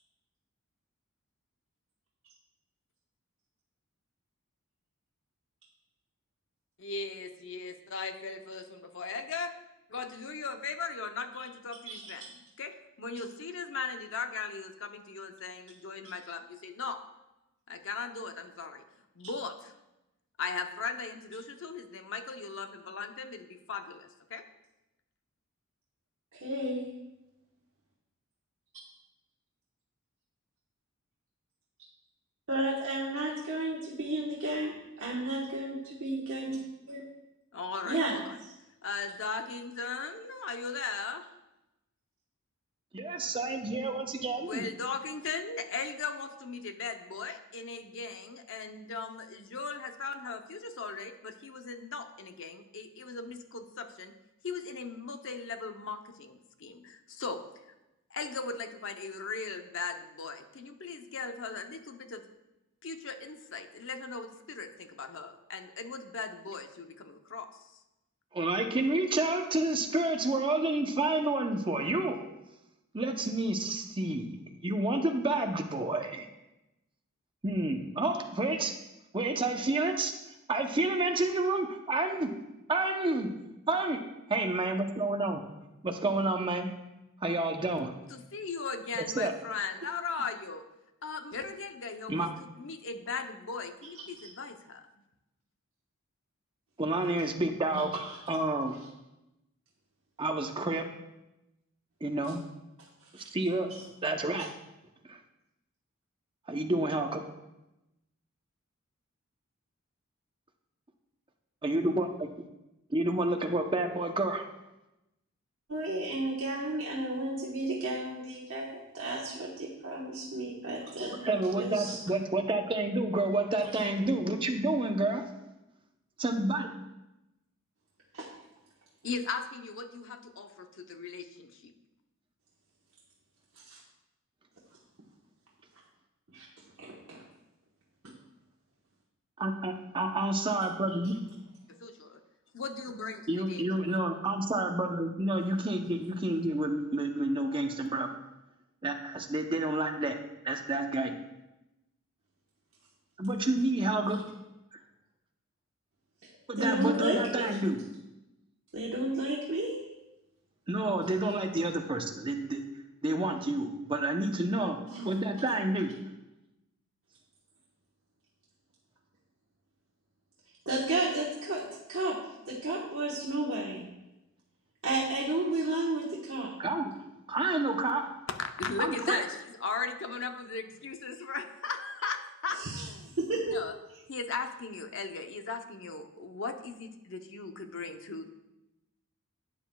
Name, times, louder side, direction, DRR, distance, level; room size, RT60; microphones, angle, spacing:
voice 1, 6.8-9.5 9.9-17.0 17.7-18.8 19.2-19.7 20.4-24.4 37.5-38.4 38.8-41.2 44.4-54.1 54.4-57.4 58.1-62.2 62.8-67.5 88.1-90.6 91.0-94.9 129.0-131.7 141.7-142.2 142.5-143.8 178.3-183.0 183.5-183.7 184.1-188.3, left 5 dB, 65° left, 7 dB, 0.7 m, -38 dB
voice 2, 26.3-26.8 32.5-36.6 36.9-37.0 37.8-38.1 38.4-38.5 94.2-94.3 97.7-98.2 103.1-103.2 103.7-103.8 104.4-104.5 115.7-121.3 121.5-122.0 128.1-128.3 136.3-136.4 136.8-137.2 138.0-138.1 156.6-157.5 158.7-159.8 161.0-161.1 164.9-165.4 170.7-172.2 172.4-173.9 174.8-176.5 182.5-182.9 183.2-183.5, right 2 dB, 65° right, -4 dB, 1.2 m, -33 dB
voice 3, 42.9-44.6 68.3-72.2 72.9-74.4 74.6-76.3 77.4-78.7 79.1-80.1 80.5-82.3 82.7-83.3 83.7-85.4 85.8-86.7 87.2-87.9 88.9-89.3 92.1-92.3 96.8-98.7 100.2-100.9 102.0-102.4 103.3-103.7 104.0-104.5 105.1-105.2 106.5-107.2 111.6-112.3 112.9-114.5 121.2-125.2 126.2-126.7 139.4-141.2 143.3-148.1 148.8-150.2 150.4-151.1 153.2-154.3 156.5-157.8 160.7-162.6 163.0-164.8 165.0-165.9 176.6-176.9 177.3-178.1 178.8-179.2, right 2 dB, 25° right, 5 dB, 0.7 m, -29 dB
11.5 x 9.1 x 2.3 m, 0.94 s
head